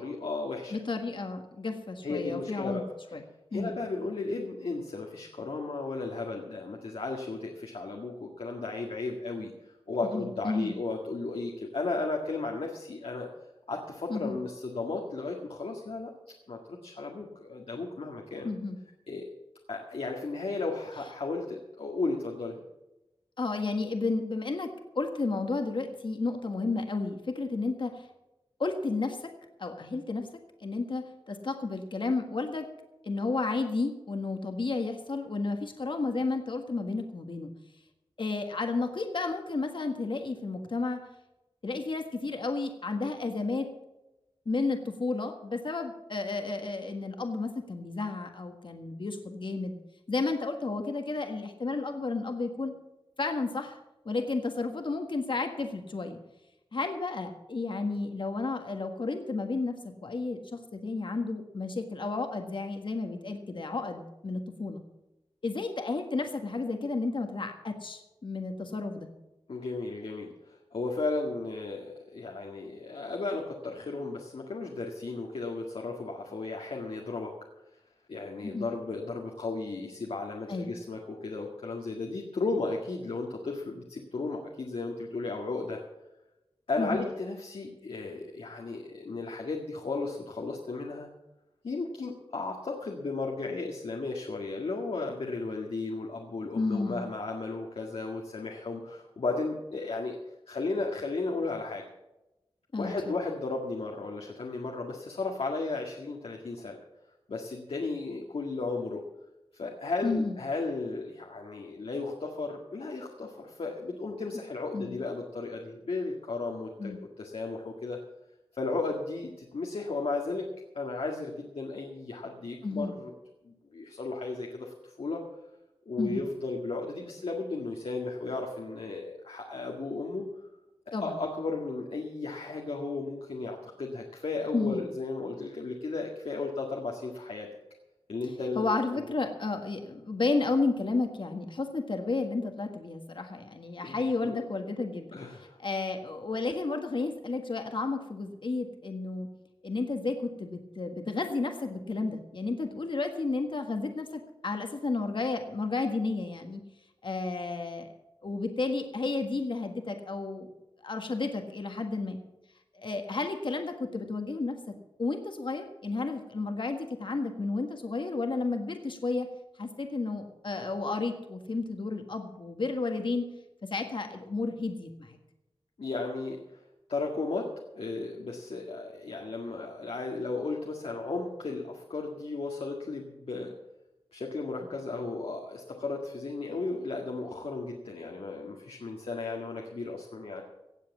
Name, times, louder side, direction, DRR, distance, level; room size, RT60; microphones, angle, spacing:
voice 1, 0.0-0.8 2.0-2.9 3.5-9.5 9.9-13.3 13.7-16.1 16.5-18.5 19.1-19.3 19.7-22.6 69.5-77.4 78.1-85.8 86.7-91.1 91.6-100.2 100.5-101.8 102.8-106.8 107.3-109.0 109.5-118.0 118.5-120.5 120.7-123.1 123.4-125.3 125.9-130.3 131.0-137.5 138.1-138.7 138.9-139.0 143.8-144.4 145.1-145.6 175.8-176.4 176.9-183.5 184.1-190.4, left 3 dB, 75° left, 0 dB, 1.9 m, -35 dB
voice 2, 0.7-2.8 3.1-3.2 3.5-3.7 10.1-10.7 14.1-14.4 18.4-18.8 23.4-28.1 28.6-29.3 29.6-30.3 30.6-32.7 33.0-37.5 38.2-41.0 41.6-43.7 44.4-49.8 50.1-52.7 53.2-53.8 54.0-56.2 56.7-59.7 60.0-64.8 65.4-69.1 78.4-78.7 80.5-80.7 86.8-87.1 96.5-97.1 102.7-103.2 110.0-110.4 114.7-115.0 116.8-117.0 122.6-123.0 126.0-126.2 130.9-131.2 134.5-134.8 138.5-145.2 145.6-149.3 149.6-156.6 157.0-157.9 158.2-160.5 160.8-162.2 162.7-164.6 165.0-169.3 169.6-173.2 173.7-175.2, left 3 dB, 55° left, 5 dB, 1.6 m, -32 dB
17.0 x 7.7 x 7.3 m, 0.96 s
wide cardioid pair, 75°, 10 cm